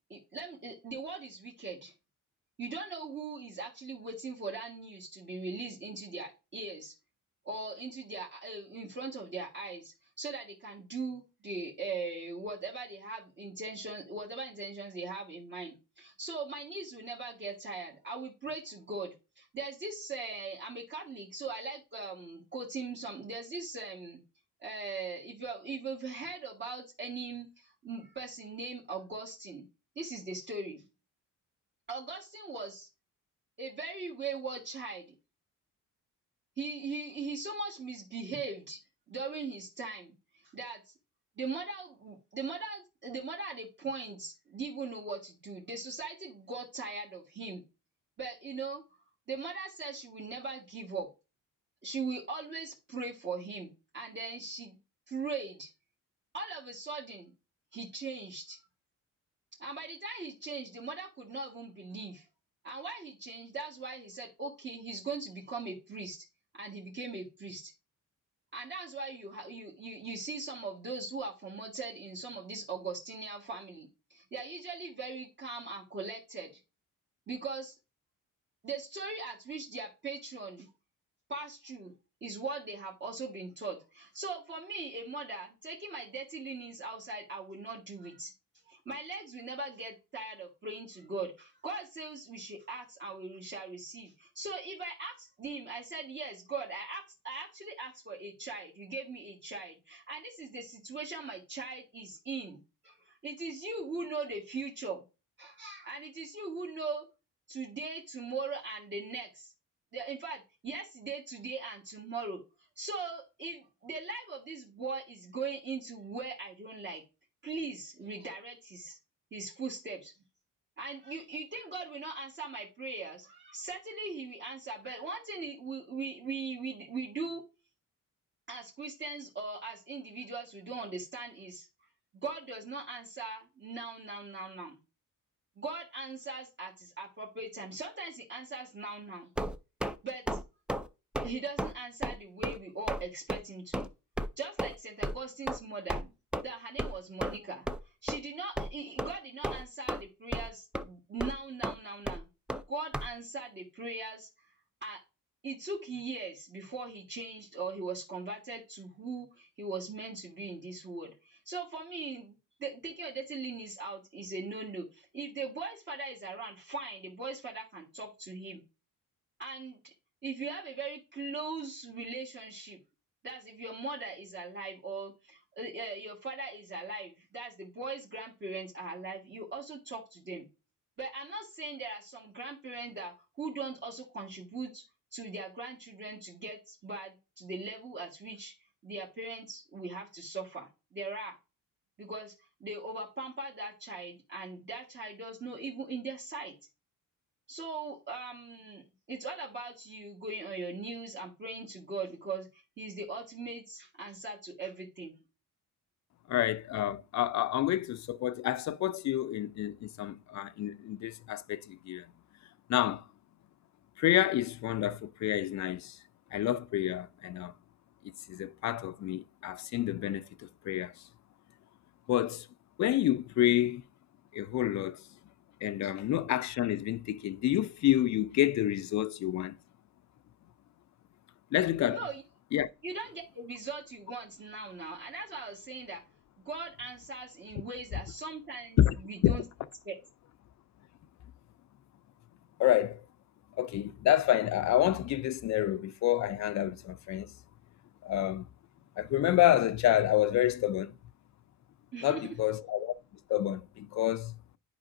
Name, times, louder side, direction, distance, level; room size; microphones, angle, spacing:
voice 1, 0.1-1.9 2.6-6.9 7.4-24.2 24.6-29.6 29.9-30.8 31.9-32.9 33.6-35.1 36.6-38.8 39.1-40.9 41.4-47.6 48.2-48.8 49.3-51.1 51.8-54.8 55.1-55.7 56.3-57.3 57.7-58.6 59.6-62.2 62.6-66.2 66.5-67.7 68.5-76.6 77.3-77.7 78.6-80.7 81.3-81.9 82.2-88.3 88.7-105.0 105.4-107.1 107.5-109.5 109.9-112.4 112.8-117.0 117.4-119.0 119.3-120.1 120.8-127.4 128.5-131.7 132.2-134.8 135.6-139.3 140.0-140.4 141.2-143.9 144.4-146.1 146.4-147.7 148.0-152.3 152.7-154.3 154.8-155.0 155.4-168.6 169.4-169.9 170.2-172.8 173.2-180.5 181.0-184.8 185.1-188.5 188.8-191.4 192.0-192.3 192.6-196.5 197.5-205.2 225.8-225.9 231.9-232.2 232.8-236.0 236.4-239.5 239.8-239.9 251.9-252.4, right 3 dB, 35° right, 1.6 m, -40 dB
sound 1, 139.4-140.0 140.3-140.4 140.7-140.9 141.1-141.3 141.6-141.7 142.0-142.2 142.4-142.6 142.9-143.0 143.3-143.4 143.7-143.9 144.2-144.3 144.6-144.7 145.0-145.1 145.5-145.6 145.9-146.0 146.3-146.4 146.8-146.9 147.2-147.4 147.7-147.8 148.1-148.2 148.6-148.7 149.0-149.1 149.4-150.0 150.3-150.5 150.7-150.8 151.2-151.3 151.6-151.7 152.1-152.2 152.5-152.6 152.9-153.1, right 1 dB, 5° right, 0.3 m, -33 dB
voice 2, 206.3-212.1 212.7-213.0 214.0-216.0 216.3-217.5 218.3-220.3 220.6-220.9 222.1-222.5 222.8-223.8 224.3-225.0 225.6-229.6 231.5-232.0 232.5-232.7 238.8-238.9 239.2-239.3 242.6-243.0 243.6-247.3 248.0-248.5 249.0-251.0 252.0-252.9 253.3-254.4, left 13 dB, 55° left, 0.5 m, -28 dB
11.0 x 4.9 x 2.5 m
cardioid pair, 125°, 33 cm